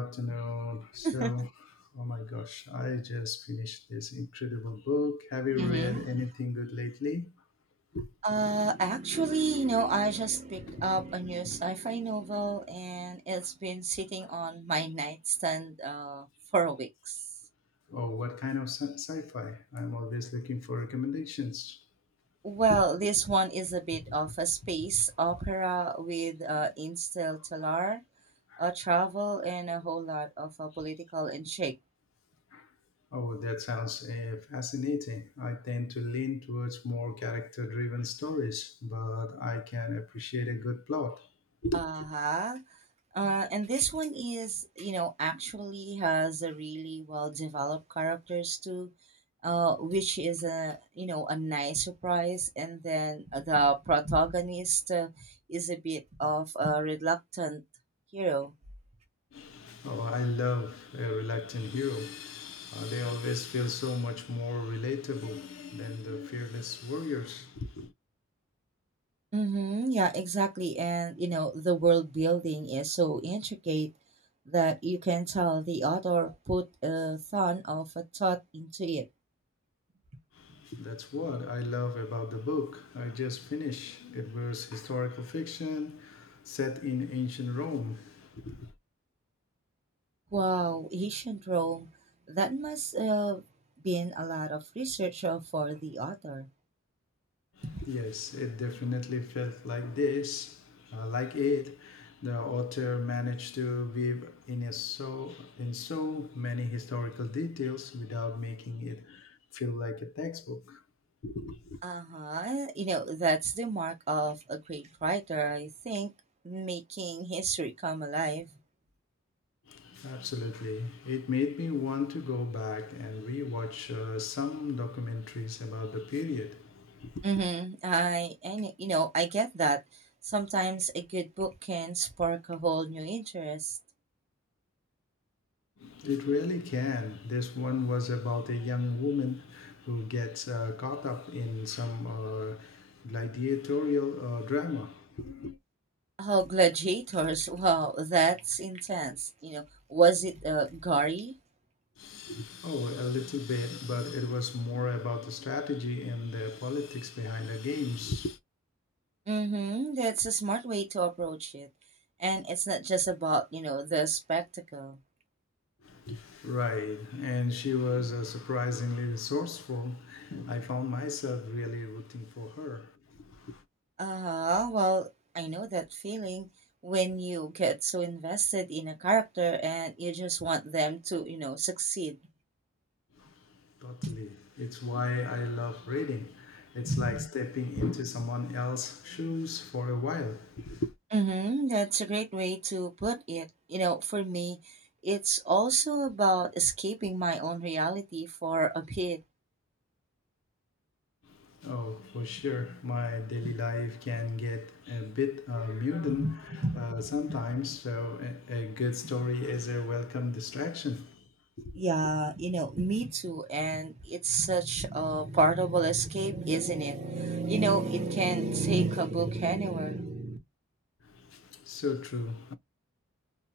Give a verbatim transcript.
Afternoon. So, oh my gosh, I just finished this incredible book. Have you read Mm-hmm. anything good lately? Uh, actually, you know, I just picked up a new sci-fi novel, and it's been sitting on my nightstand uh, for weeks. Oh, what kind of sci- sci-fi? I'm always looking for recommendations. Well, this one is a bit of a space opera with uh, interstellar uh, travel and a whole lot of uh, political intrigue. Oh, that sounds uh, fascinating. I tend to lean towards more character-driven stories, but I can appreciate a good plot. Uh-huh. Uh, and this one is, you know, actually has a really well developed characters too, uh, which is a, you know, a nice surprise. And then the protagonist uh, is a bit of a reluctant hero. Oh, I love a reluctant hero. Uh, they always feel so much more relatable than the fearless warriors. Mm-hmm, yeah, exactly. And, you know, the world building is so intricate that you can tell the author put a ton of a thought into it. That's what I love about the book I just finished. It was historical fiction set in ancient Rome. Wow, ancient Rome. That must have been a lot of research uh, for the author. Yes, it definitely felt like this, uh, like it. The author managed to weave in a so in so many historical details without making it feel like a textbook. Uh-huh. You know, that's the mark of a great writer, I think, making history come alive. Absolutely. It made me want to go back and rewatch uh, some documentaries about the period. Mm-hmm. I and you know, I get that. Sometimes a good book can spark a whole new interest. It really can. This one was about a young woman who gets uh, caught up in some uh, gladiatorial uh, drama. Oh, gladiators! Wow, that's intense. You know, was it uh, gory? Oh, a little bit, but it was more about the strategy and the politics behind the games. Mm-hmm. That's a smart way to approach it, and it's not just about you know the spectacle. Right, and she was uh, surprisingly resourceful. I found myself really rooting for her. Uh, well, I know that feeling when you get so invested in a character and you just want them to, you know, succeed. Totally. It's why I love reading. It's like stepping into someone else's shoes for a while. Mm-hmm. That's a great way to put it. You know, for me, it's also about escaping my own reality for a bit. Oh, for sure. My daily life can get a bit uh, mundane uh, sometimes, so a, a good story is a welcome distraction. Yeah, you know, me too. And it's such a portable escape, isn't it? You know, it can take a book anywhere. So true.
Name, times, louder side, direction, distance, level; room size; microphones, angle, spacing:
voice 1, 0.0-1.5 1.9-7.3 7.9-8.1 9.4-9.5 10.6-11.0 11.4-11.6 13.4-13.5 14.2-14.4 17.9-21.8 22.7-22.8 24.1-24.2 26.5-26.6 27.7-27.9 28.5-28.6 32.5-32.7 33.1-41.3 41.6-41.9 59.3-67.9 80.3-88.7 97.6-110.8 111.2-111.8 119.7-127.4 135.8-145.6 152.0-158.4 165.8-173.6 183.2-183.5 183.8-190.9 201.3-211.3 211.6-211.8 221.0-222.5, left 4 dB, 75° left, 0.5 m, -34 dB
voice 2, 5.6-6.2 8.2-16.3 16.5-17.2 22.4-28.0 28.6-31.8 41.7-42.6 43.1-48.9 49.4-55.1 55.5-57.6 58.1-58.5 69.3-73.9 74.5-79.0 90.3-91.9 92.3-93.4 93.8-96.5 97.6-97.9 111.8-116.1 116.4-118.5 127.2-129.8 130.3-133.7 146.2-149.6 149.9-151.3 159.3-161.7 162.2-165.0 174.0-176.5 176.8-182.2 184.0-184.2 186.8-187.3 187.8-187.9 191.1-194.6 195.0-199.2 203.4-203.5 206.0-206.4 206.6-207.4 211.7-220.4, right 3 dB, 30° right, 0.5 m, -30 dB
2.7 x 2.0 x 2.7 m
head